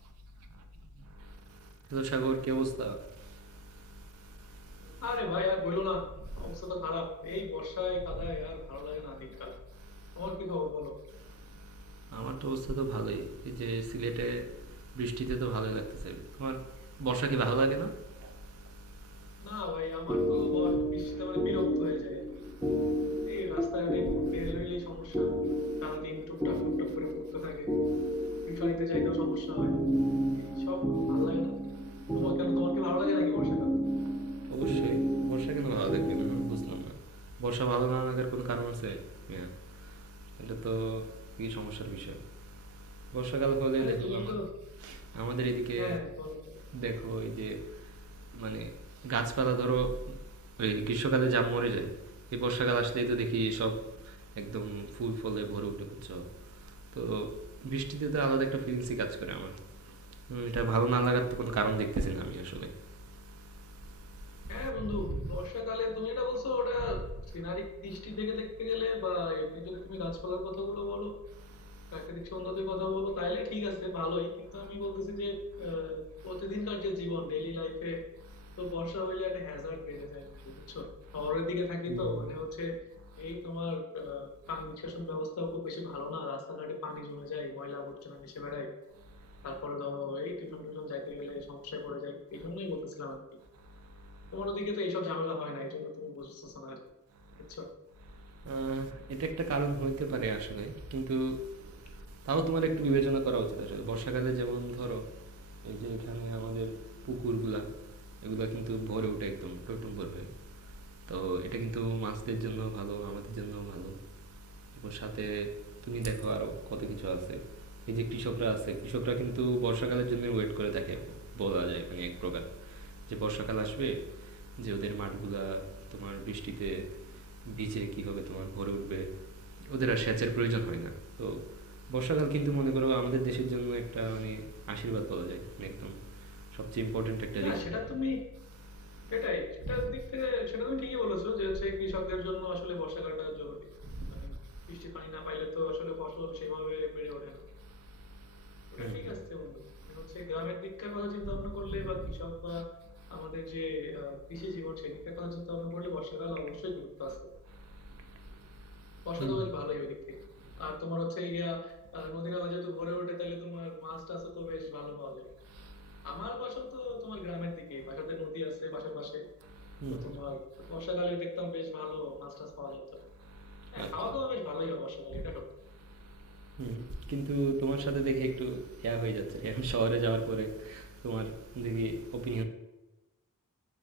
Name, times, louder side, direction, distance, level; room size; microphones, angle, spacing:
voice 1, 1.9-2.9 12.1-14.4 15.0-16.1 16.4-16.6 17.0-17.9 34.5-36.8 37.4-39.0 39.3-39.5 40.4-41.0 41.4-42.0 43.1-44.3 45.1-46.0 46.7-47.6 48.3-48.7 49.0-49.9 50.6-51.9 52.3-53.7 54.4-55.7 56.1-56.2 57.0-57.3 57.6-59.5 60.3-62.7 65.1-65.2 81.9-82.1 98.5-98.9 99.2-101.4 102.3-105.0 105.6-106.7 107.1-107.6 108.2-110.2 111.1-113.9 115.0-115.5 115.9-117.4 117.9-118.6 118.9-121.0 121.4-122.4 123.2-124.0 124.6-125.6 126.0-126.8 127.5-129.1 129.7-130.9 131.2-131.4 131.9-134.4 134.7-135.9 136.8-137.7 148.8-149.0 159.2-159.4 169.8-170.0 173.8-173.9 176.6-176.8 177.1-178.6 178.8-180.5 181.0-182.4, right 3 dB, 75° right, 0.4 m, -32 dB
voice 2, 5.0-6.0 6.4-9.5 10.2-10.9 19.4-22.3 23.3-25.3 25.8-27.7 28.5-29.8 30.3-31.5 32.1-33.7 43.8-44.5 45.8-46.6 64.5-67.0 67.3-71.1 71.9-78.0 78.6-80.9 81.1-82.8 83.2-88.7 89.4-93.2 94.3-96.8 97.5-97.7 137.4-138.2 139.1-143.6 144.1-144.4 144.7-147.4 148.7-152.7 153.1-157.1 159.1-160.0 160.6-165.3 166.0-169.2 169.9-170.4 170.7-173.0 173.7-175.4, left 3 dB, 90° left, 0.5 m, -36 dB
sound 1, 20.1-36.8, equal, 5° right, 0.4 m, -31 dB
3.4 x 2.1 x 2.5 m
head